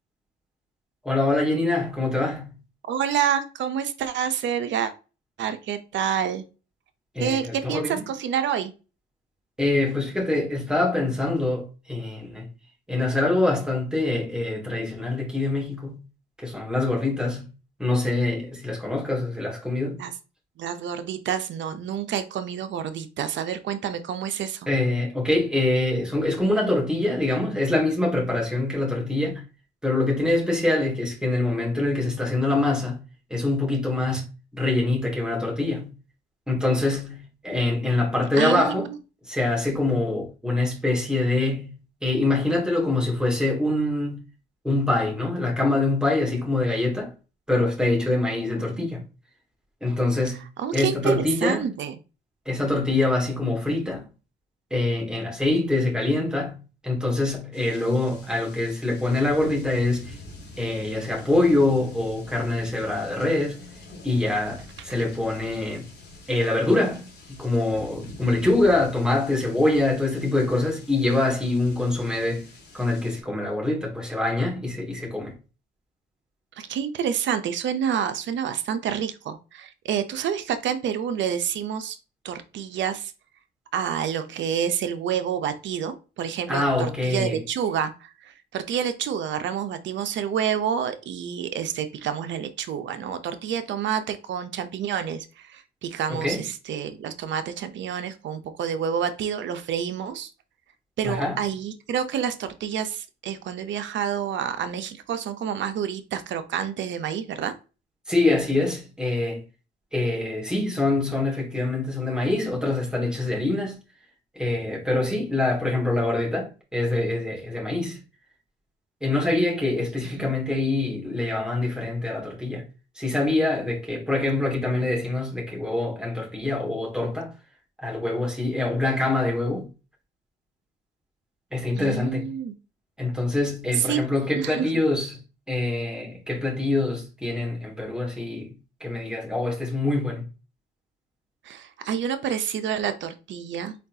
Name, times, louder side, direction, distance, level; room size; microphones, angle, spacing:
voice 1, 1.0-2.6 7.1-8.0 9.6-12.5 12.9-16.0 16.4-17.5 17.8-20.0 24.7-29.4 29.8-33.0 33.3-34.2 34.5-35.9 36.5-38.9 39.2-44.2 44.6-47.1 47.5-49.0 49.8-50.4 50.7-51.6 52.5-54.0 54.7-60.2 60.6-63.6 64.0-65.9 66.3-72.4 72.7-75.3 86.5-87.4 96.1-96.4 101.0-101.4 108.1-109.4 109.9-113.8 114.4-118.0 119.0-122.6 123.0-127.3 127.8-129.7 131.5-132.3 133.0-135.2 135.5-138.5 138.8-140.3, left 2 dB, 5° right, 2.5 m, -25 dB
voice 2, 2.9-4.9 5.4-6.4 7.2-8.7 20.0-20.1 20.6-24.7 38.4-39.0 48.6-48.9 50.6-51.9 76.6-82.0 82.2-83.1 83.7-100.3 101.0-107.5 120.0-120.6 131.8-132.5 133.8-134.0 134.3-134.7 141.4-143.7, right 8 dB, 70° right, 0.7 m, -28 dB
sound 1, 57.5-73.2, left 2 dB, 55° left, 1.8 m, -45 dB
4.3 x 4.0 x 2.7 m
cardioid pair, 90°, 20 cm